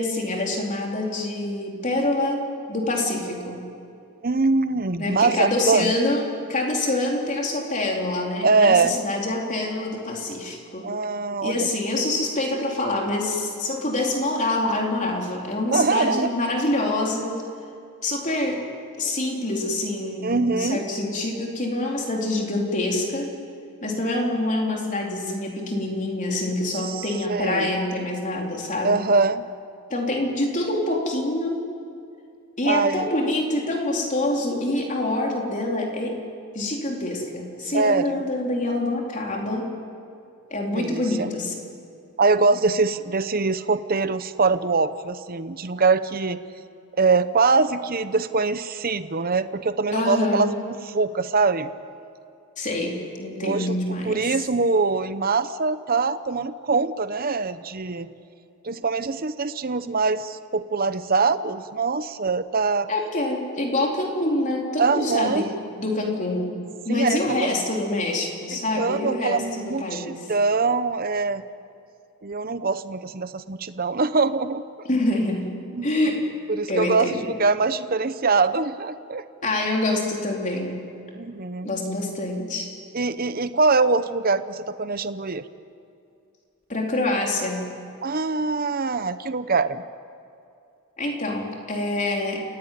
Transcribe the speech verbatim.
Sim, ela é chamada de Pérola do Pacífico. Hum, Né? Porque massa, cada adoro. oceano, cada oceano tem a sua pérola, né? Essa É. cidade é a pérola do Pacífico. Ah, E olha assim, eu só. sou suspeita para falar, mas se eu pudesse morar lá, eu morava. É uma cidade maravilhosa, super simples, assim, em Uhum. certo sentido, que não é uma cidade gigantesca, mas também não é uma cidadezinha pequenininha, assim, que só tem a praia e Sei. não tem mais nada, sabe? Aham. Então tem de tudo um pouquinho, e é tão Ai, bonito e tão gostoso, e a orla dela é gigantesca. Você anda sério. andando e ela não acaba. É muito Delícia. bonito, assim. Ah, eu gosto desses, desses roteiros fora do óbvio, assim, de lugar que é quase que desconhecido, né? Porque eu também não gosto daquelas Aham, mufucas, sabe? sei, Hoje entendo o demais. turismo em massa tá tomando conta, né? De principalmente esses destinos mais popularizados. Nossa, tá. É porque é igual Cancún, né? Todo mundo sabe Aham. do Cancún. Sim, Mas e aí o vai resto do México, sabe? E ficando o aquela resto do país? multidão, é. E eu não gosto muito assim dessas multidão, não. Por isso que Eu eu gosto de lugar entendo. mais diferenciado. Ah, eu gosto também. Uhum. Gosto bastante. E, e- e qual é o outro lugar que você está planejando ir? Pra Croácia. Ah, que lugar? Então, é,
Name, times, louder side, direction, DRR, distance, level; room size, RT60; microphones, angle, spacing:
voice 1, 0.0-3.6 5.0-6.2 6.5-10.9 11.4-17.4 18.0-18.6 19.0-23.3 23.8-29.1 29.9-31.6 32.6-36.2 36.5-39.7 40.5-41.6 49.9-50.6 52.6-54.2 62.9-65.5 65.8-70.3 74.8-76.2 76.7-77.2 79.4-80.9 81.6-82.7 86.7-87.7 91.0-92.4, left 2 dB, 35° left, 0 dB, 4.0 m, -26 dB
voice 2, 4.2-5.9 8.4-9.0 10.8-11.7 15.7-16.3 20.2-20.8 27.3-27.7 28.8-29.4 32.6-33.1 37.7-38.2 40.7-41.3 42.2-46.4 47.0-51.7 53.4-53.8 54.1-58.1 58.6-62.9 64.8-65.5 66.9-67.5 68.8-71.4 72.2-74.6 75.7-75.9 76.5-79.2 81.2-81.7 82.9-85.4 88.0-89.8, right 4 dB, 40° right, 12 dB, 0.8 m, -23 dB
29.0 x 17.0 x 9.4 m, 2.5 s
head